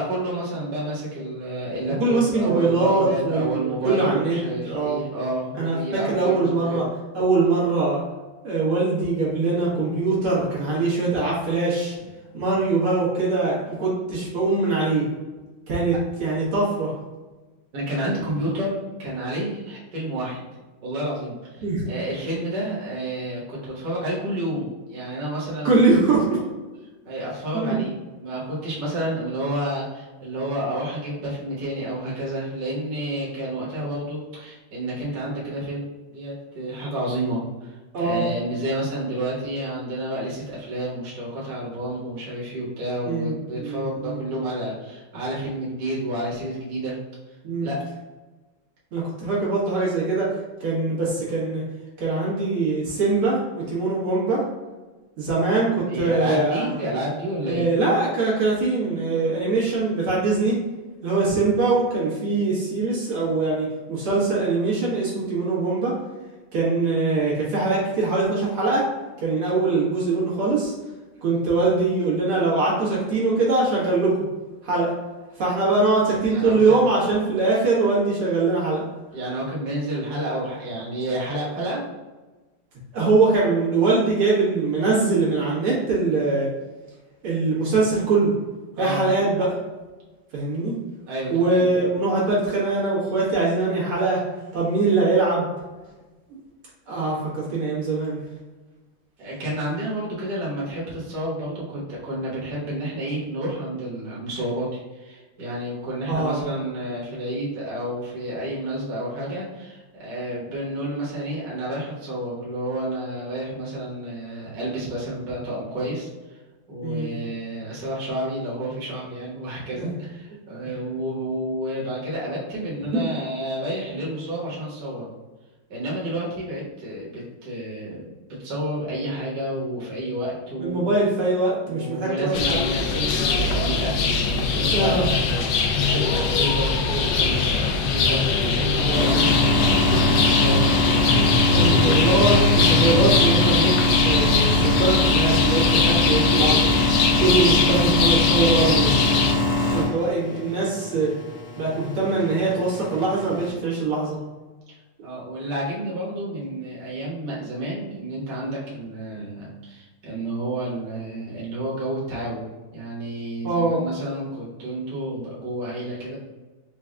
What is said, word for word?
كله مثلا بقى ماسك ال- كل اللابتوب ماسك او الموبايلات اللاب او وكل على الموبايل النت. والحاجات اه دي. اه انا في فاكر اول اول مره اول مره آه، والدي جاب لنا كمبيوتر كان عليه شويه العاب فلاش، ماريو بقى وكده، ما كنتش بقوم من عليه. كانت يعني طفره. انا كان عندي كمبيوتر كان عليه فيلم واحد، والله العظيم. آه الفيلم ده آه كنت بتفرج عليه كل يوم، يعني انا مثلا كل يوم. آه اتفرج عليه، ما كنتش مثلا اللي هو اللي هو اروح اجيب بقى فيلم تاني او هكذا، لان كان وقتها برضو انك انت عندك كده فيلم ديت حاجة عظيمة. اه. آه مش زي مثلا دلوقتي عندنا بقى لستة افلام واشتراكات على البرامج ومش عارف ايه وبتاع، مم، مم، وبتتفرج بقى مم، كل يوم على على فيلم جديد وعلى سيريز جديدة. مم. لا. انا كنت فاكر برضه حاجه زي كده. كان بس كان كان عندي سيمبا وتيمون وبومبا. زمان كنت ايه الالعاب دي؟ آه، دي العاب دي ولا ايه؟ آه، لا ك- كراتين آه، انيميشن بتاع ديزني، اللي هو سيمبا. وكان في سيريس او يعني مسلسل انيميشن اسمه تيمون وبومبا. كان آه، كان في حلقات كتير، حوالي اتناشر حلقة. كان من اول جزء منه خالص. كنت والدي يقول لنا لو قعدتوا ساكتين وكده اشغل لكم حلقة. فاحنا بقى نقعد ساكتين يعني هو كل يوم كان عشان في الاخر والدي يشغل لنا حلقة. يعني هو كان بينزل الحلقة وح... يعني حلقة بحلقة. هو كان والدي جايب منزل من على النت ال- المسلسل كله، هي اه، حلقات بقى، فاهمني. ايوه تمام. و- ونقعد بقى نتخانق انا واخواتي عايزين انهي حلقة، طب مين اللي هيلعب. اه فكرتني ايام زمان. كان عندنا برضو كده لما تحب تتصور برضو كنت كنا بنحب ان احنا ايه نروح عند المصوراتي. يعني كنا احنا اه. مثلا في العيد او في اي مناسبة او حاجة، آه، بنقول له مثلا ايه انا رايح اتصور، اللي هو انا رايح مثلا آه، البس مثلا بقى طقم كويس مم. واسرح شعري لو هو في شعر يعني وهكذا. آه، و- وبعد كده ارتب ان انا رايح للمصور عشان اتصور. انما دلوقتي بقت بت بتصور اي حاجة وفي اي وقت و... بالموبايل في اي وقت، مش محتاج ولازم تروح معاك تعمل ايه الاكشن والكلام ده. اه. بالظبط. الموبايلات الموبايلات والإنترنت، آه، ذكرت الناس دلوقتي حد يطلع كله يشتغل كله يصور. اللي هو الناس بقت مهتمة إن هي توثق اللحظة، ما بقتش تعيش اللحظة. اه، واللي عاجبني برضو من ايام زمان ان انت عندك ال... ان هو ال... اللي هو جو التعاون. يعني زمان اه. مثلا كنت انتوا بقى جوه عيلة كده،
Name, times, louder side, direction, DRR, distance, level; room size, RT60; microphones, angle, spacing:
voice 1, 0.0-6.9 15.9-16.0 17.7-20.4 20.8-25.8 26.3-26.4 27.0-47.0 47.6-47.8 55.9-57.7 76.3-76.8 79.1-81.8 88.8-89.1 91.1-91.7 99.2-116.1 116.7-125.1 125.7-128.1 128.4-130.9 131.6-142.1 155.0-166.2, right 1 dB, 50° right, -6 dB, 1.6 m, -30 dB
voice 2, 1.9-4.4 4.6-5.0 5.5-6.9 7.1-8.0 8.4-11.9 12.3-15.1 15.7-16.9 21.6-21.8 25.6-26.4 27.5-27.8 37.9-38.2 43.0-44.2 47.4-47.7 48.9-50.3 50.6-51.6 52.0-54.4 55.2-56.8 57.4-60.6 61.0-65.9 66.5-68.8 69.2-70.7 71.2-74.3 74.6-74.9 75.4-78.8 82.9-86.5 87.2-88.3 88.8-89.5 90.3-90.7 91.3-94.2 94.5-95.5 96.9-98.2 106.1-106.5 116.8-117.1 119.8-119.9 130.6-132.6 134.7-135.1 138.7-139.4 141.5-146.7 147.2-149.0 149.7-151.1 151.6-154.2 163.4-163.8, right 3 dB, 75° right, -7 dB, 2.3 m, -22 dB
sound 1, 132.3-149.3, left 4 dB, 85° left, 0.9 m, -21 dB
sound 2, 138.9-153.5, left 2 dB, 65° left, 1.6 m, -23 dB
5.2 x 2.3 x 3.8 m, 1.2 s
omnidirectional pair, 2.4 m